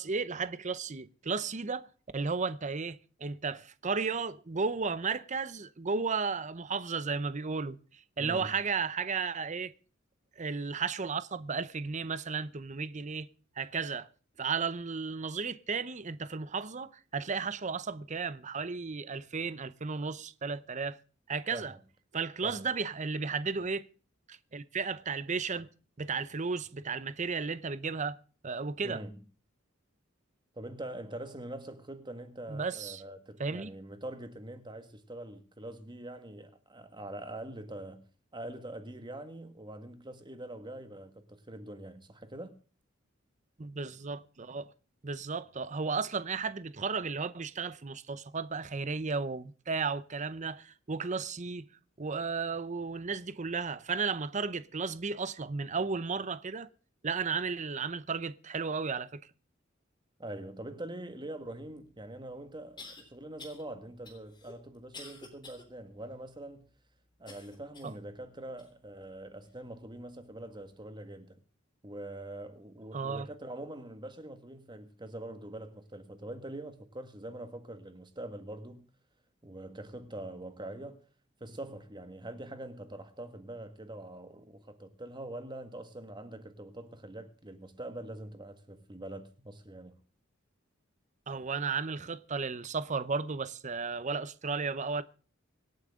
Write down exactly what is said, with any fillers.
ايه لحد كلاس سي. كلاس سي ده اللي هو انت ايه، انت في قرية جوه مركز جوه محافظة زي ما بيقولوا، اللي هو امم. حاجة حاجة ايه، الحشو العصب ب ألف جنيه مثلا، تمنمية جنيه هكذا. فعلى النظير التاني انت في المحافظة هتلاقي حشو العصب بكام، بحوالي ألفين، ألفين ونص، تلات آلاف هكذا. فاهم. فالكلاس ده فاهم. بيح... اللي بيحدده ايه، الفئة بتاع البيشنت، بتاع الفلوس، بتاع الماتيريال اللي انت بتجيبها آه، وكده. امم. طب انت انت راسم لنفسك خطة ان انت بس آه، تت- يعني فاهمني. متارجت ان انت عايز تشتغل كلاس بي يعني على اقل ت- اقل تقدير يعني، وبعدين كلاس ايه ده لو جاي يبقى كتر خير الدنيا يعني، صح كده؟ بالظبط اه، بالظبط اه. هو اصلا اي حد بيتخرج اللي هو بيشتغل في مستوصفات بقى خيريه وبتاع والكلام ده، وكلاس سي و... آه، والناس دي كلها. فانا لما تارجت كلاس بي اصلا من اول مره كده، لا انا عامل عامل تارجت حلو قوي على فكره. ايوه. طب انت ليه ليه يا ابراهيم، يعني انا وانت شغلنا زي بعض، انت ب... انا طب بشري انت طب اسنان، وانا مثلا انا اللي فاهمه ان اه دكاتره آه، الاسنان مطلوبين مثلا في بلد زي استراليا جدا، و... و- اه. ودكاتره عموما من البشري مطلوبين في في كذا برضه بلد مختلفه. طب انت ليه ما تفكرش زي ما انا بفكر للمستقبل برضه وكخطه واقعيه في السفر؟ يعني هل دي حاجه انت طرحتها في دماغك كده وع- وخططت لها، ولا انت اصلا عندك ارتباطات مخليك للمستقبل لازم تبقى قاعد في في البلد في مصر يعني؟ هو انا عامل خطه للسفر برضو، بس آه، ولا استراليا بقى،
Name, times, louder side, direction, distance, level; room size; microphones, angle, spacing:
voice 1, 0.0-1.9 2.1-9.7 10.4-13.3 13.6-14.1 14.4-21.0 21.3-21.7 22.1-23.9 24.3-25.7 26.0-28.2 28.4-29.0 32.5-33.0 33.4-33.7 43.6-44.7 45.0-51.7 52.0-56.7 57.0-59.2 67.8-67.9 72.9-73.3 91.3-95.0, right 4 dB, 40° right, 0.8 m, -34 dB
voice 2, 8.2-8.5 21.5-21.8 22.4-22.6 28.8-29.2 30.5-38.0 38.3-42.5 60.2-66.7 67.2-71.4 71.8-78.9 79.4-81.0 81.4-90.0, right 1 dB, 25° right, 1.7 m, -44 dB
sound 1, 61.8-61.9 62.8-63.0 63.4-63.6 64.0-65.6 66.1-66.2 67.3-68.0 68.6-68.7 69.5-69.6, left 3 dB, 25° left, 3.6 m, -49 dB
25.0 x 8.8 x 3.7 m
head